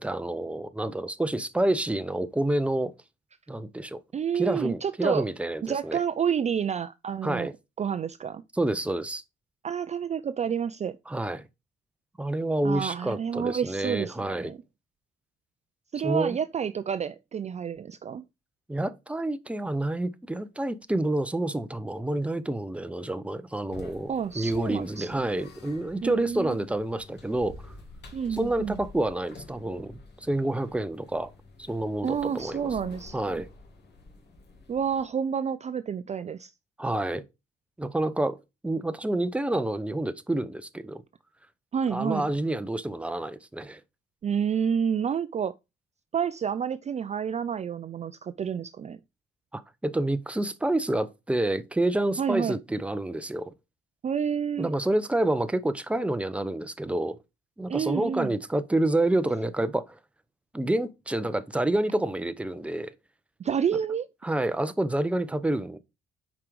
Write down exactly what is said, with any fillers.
、あの、なんだろう、少しスパイシーなお米の、なんでしょう、ピラフ、ピラフみたいなやつですね。若干オイリーな、あの、はい、ご飯ですか？そうです、そうです。ああ、食べたことあります。はい。あれは美味しかったですね。はい。それは屋台とかで手に入るんですか？屋台ではない、屋台っていうものはそもそも多分あんまりないと思うんだよな、じゃあ、あの、ニューオーリンズで。はい。一応レストランで食べましたけど、そんなに高くはないです。多分せんごひゃくえんとか、そんなもんだったと思います。そうなんですね。はい。うわー、本場の食べてみたいです。はい。なかなか、私も似たようなのを日本で作るんですけど、はいはい、あの味にはどうしてもならないですね。うーん、なんか、スパイスあまり手に入らないようなものを使ってるんですかね。あ、えっと、ミックススパイスがあって、ケイジャンスパイスっていうのがあるんですよ。はいはい、へー。だからそれ使えばまあ結構近いのにはなるんですけど、なんかその他に使っている材料とかになんかやっぱ、現地はなんかザリガニとかも入れてるんで、ザリガニ？はい、あそこザリガニ食べるん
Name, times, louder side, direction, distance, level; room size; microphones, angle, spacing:
voice 1, 0.0-2.9 3.5-4.0 4.3-6.0 7.2-7.5 8.5-9.2 11.1-11.4 12.2-14.5 16.0-16.4 18.7-27.7 28.3-31.3 31.6-32.8 33.1-33.5 36.8-37.2 37.8-38.4 38.6-41.0 41.9-43.8 49.5-53.5 54.6-57.2 57.6-60.0 60.5-62.9 64.2-65.8, right 1 dB, 5° right, 0.7 m, -28 dB
voice 2, 4.1-5.3 5.6-7.5 7.8-8.4 9.6-11.0 12.6-14.6 15.9-18.2 24.1-25.3 26.0-26.6 28.1-28.8 32.0-33.4 34.7-36.5 41.7-42.3 44.2-45.5 46.1-49.0 52.2-52.6 54.0-54.7 57.7-58.3 63.4-64.1, right 7 dB, 35° right, 0.4 m, -29 dB
sound 1, 23.7-35.1, left 2 dB, 60° left, 2.6 m, -48 dB
7.3 x 5.0 x 4.7 m
cardioid pair, 90°, 20 cm